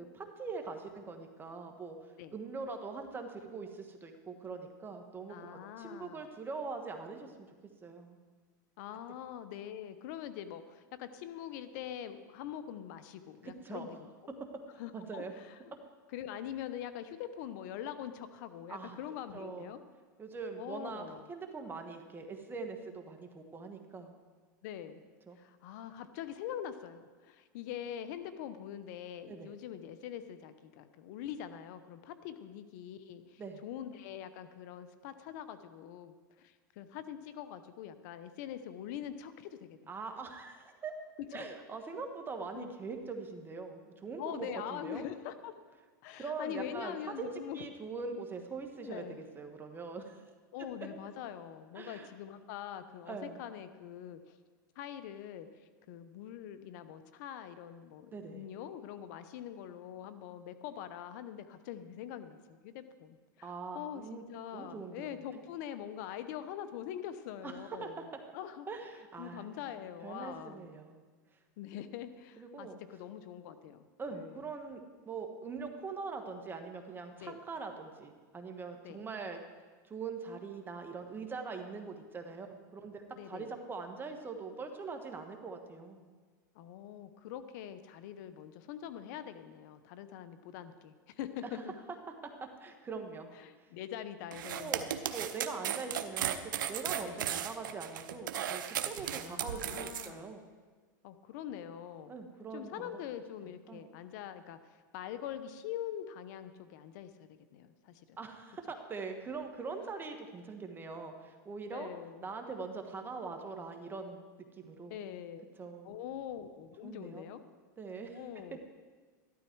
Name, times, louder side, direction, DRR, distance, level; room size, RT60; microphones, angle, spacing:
voice 1, 0.0-2.0 2.3-7.5 7.8-8.2 13.4-13.9 14.9-15.3 18.7-19.0 19.3-19.7 20.2-24.2 25.3-25.4 29.3-29.5 33.4-33.6 39.9-40.9 41.3-45.0 46.2-47.3 47.5-50.2 51.7-52.1 53.1-53.4 58.1-58.4 63.4-64.2 64.5-65.2 67.4-68.0 68.7-69.5 70.0-71.0 72.4-72.8 74.0-79.4 79.9-83.0 83.3-86.0 92.4-93.3 94.5-100.4 102.1-102.9 103.7-103.9 108.2-111.9 112.2-114.3 114.6-115.1 115.6-115.9 116.8-117.3 117.8-118.2, right 4 dB, 20° right, 5 dB, 1.6 m, -42 dB
voice 2, 5.3-6.2 8.8-14.0 14.2-14.4 14.8-15.6 16.1-19.8 20.6-21.3 24.6-25.0 25.4-39.8 41.2-41.5 42.5-42.7 44.2-45.6 46.0-47.6 48.8-49.2 50.5-54.4 54.8-68.1 68.3-68.7 69.2-70.7 71.6-73.8 74.1-74.4 77.2-77.4 78.8-79.0 83.2-83.5 86.5-91.7 93.3-94.9 97.0-97.2 99.0-100.3 101.0-102.1 102.5-108.2 111.7-112.3 114.9-115.4 115.8-117.4 118.1-118.6, left 10 dB, 65° left, 12 dB, 0.9 m, -44 dB
sound 1, 94.3-100.1, right 10 dB, 80° right, 0.9 m, -35 dB
13.5 x 12.0 x 4.7 m, 1.5 s
hypercardioid pair, 115°, 10 cm